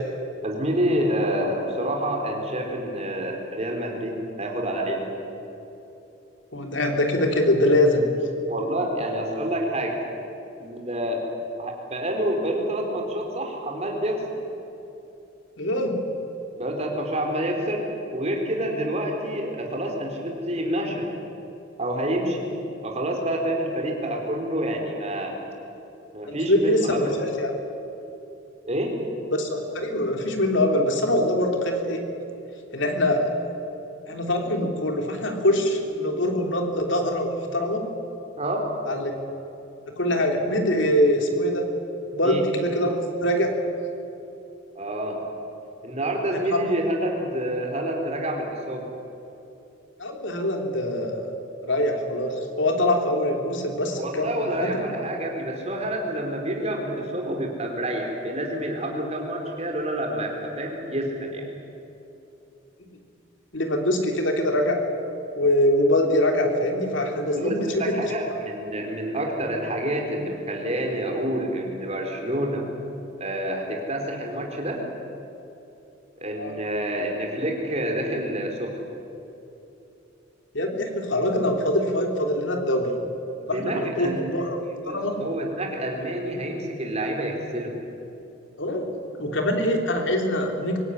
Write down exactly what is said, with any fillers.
زميلي، آه، بصراحة أنا شايف إن آه، ريال مدريد هياخد على عينه. ده ده كده كده ده لازم. والله يعني أصل أقول لك حاجة. ال- بقاله بقاله ثلاث ماتشات صح عمال بيخسر. اه بقاله ثلاث ماتشات عمال يخسر. وغير كده دلوقتي آه، خلاص أنشيلوتي مشى أو هيمشي. فخلاص بقى فاهم الفريق بقى كله يعني ما ما فيش انشيلوتي منه لسه ما أمل. مشاش يعني. إيه؟ بس تقريبا ما فيش منه امل، بس انا والله برضه خايف ايه، ان احنا احنا طلعنا من كله، فاحنا هنخش ندورهم نط- ضهره محترمه اه. على كل حاجه. ميد إيه اسمه ايه ده، مين؟ بالدي كده كده المفروض راجع. اه. النهارده هينحط. زميلي هالاند هالاند راجع من الإصابة. يا عم هالاند آه، ريح خلاص، هو طلع في اول الموسم بس والله مكمل ولا ريح عادي. ولا حاجة يا ابني، بس هو هالاند لما بيرجع من الإصابة بيبقى مريح، بي- لازم يلعب له كام ماتش كده لولا لما يبقى فاهم يسخن يعني. ليفاندوسكي كده كده راجع، و- وبالدي راجع فاهمني، فاحنا نازلين بس أقول لك بشبه حاجة، التشكيله. من من أكتر الحاجات اللي مخلاني أقول إن برشلونة آه، هتكتسح الماتش ده، إن آه، إن فليك داخل سخن. يا ابني احنا خرجنا فاضل فاضل فاضل لنا الدوري، فاحنا دماغ هناخدهم ظهر ألماني محترمه. بص، هو دماغ ألماني هيمسك اللعيبة يغسلهم. اه وكمان ايه، انا عايزنا نكسب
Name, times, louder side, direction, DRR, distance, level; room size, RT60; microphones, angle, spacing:
voice 1, 0.4-5.1 8.5-10.0 10.6-11.2 11.6-14.2 16.5-17.8 18.1-21.1 21.8-22.5 22.8-25.4 26.1-26.8 28.7-29.0 38.4-38.7 42.2-42.4 44.7-45.2 45.8-48.9 54.0-61.5 67.4-72.7 73.2-74.8 76.2-78.8 83.4-84.3 84.8-87.8, right 1 dB, 35° right, 1 dB, 4.3 m, -28 dB
voice 2, 6.5-8.1 15.6-16.1 26.2-27.5 29.3-32.0 32.7-33.4 34.1-37.9 38.9-39.2 39.9-41.7 42.1-43.6 46.3-46.7 50.0-51.3 51.6-54.8 63.5-64.8 65.4-68.0 76.4-76.5 80.5-83.0 83.5-84.6 84.9-85.2 88.6-88.9 89.2-90.8, left 1 dB, 70° left, 3 dB, 3.4 m, -23 dB
25.0 x 18.0 x 9.9 m, 3.0 s
head